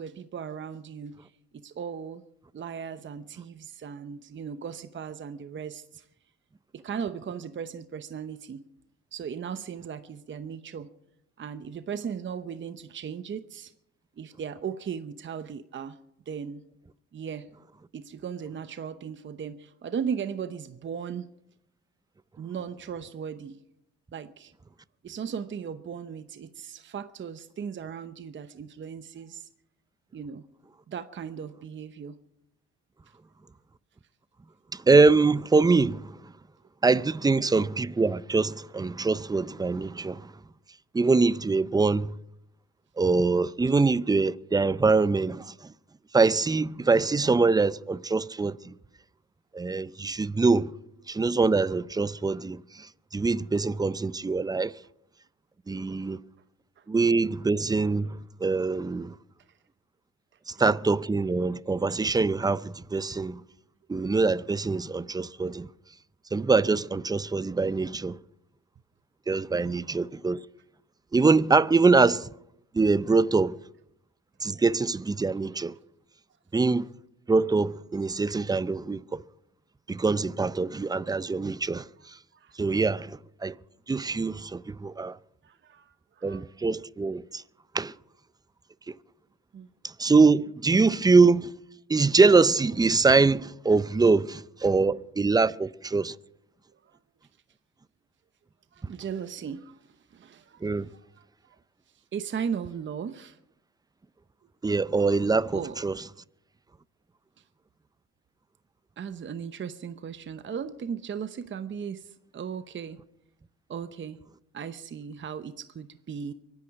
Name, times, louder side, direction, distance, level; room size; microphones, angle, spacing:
voice 1, 0.0-2.2 2.5-6.0 6.7-8.6 9.1-10.9 11.4-13.7 14.2-16.0 16.3-16.6 17.1-17.5 17.9-21.3 22.4-23.6 24.1-24.5 25.0-29.5 30.1-30.4 30.9-32.2 56.8-56.9 82.0-82.1 82.3-82.6 85.4-86.5 89.5-89.7 96.8-97.0 98.7-99.8 100.1-101.6 102.1-103.4 105.5-105.8 109.0-113.0 113.7-114.2 114.5-116.3, right 7 dB, 40° right, 0.8 m, -37 dB
voice 2, 34.7-36.2 36.8-40.3 40.9-42.1 43.0-45.7 46.1-48.7 49.5-50.7 51.1-54.7 55.7-56.2 56.9-59.2 60.5-63.4 63.9-65.7 66.3-68.2 69.3-70.4 71.1-72.3 72.7-73.6 74.4-75.7 76.5-76.9 77.3-79.2 79.9-82.2 82.6-83.5 83.9-85.2 86.2-87.4 87.7-87.9 89.8-91.5 91.9-96.1 100.6-100.9 104.6-106.0, right 4 dB, 15° right, 0.5 m, -24 dB
23.5 x 10.5 x 5.2 m
cardioid pair, 90°, 30 cm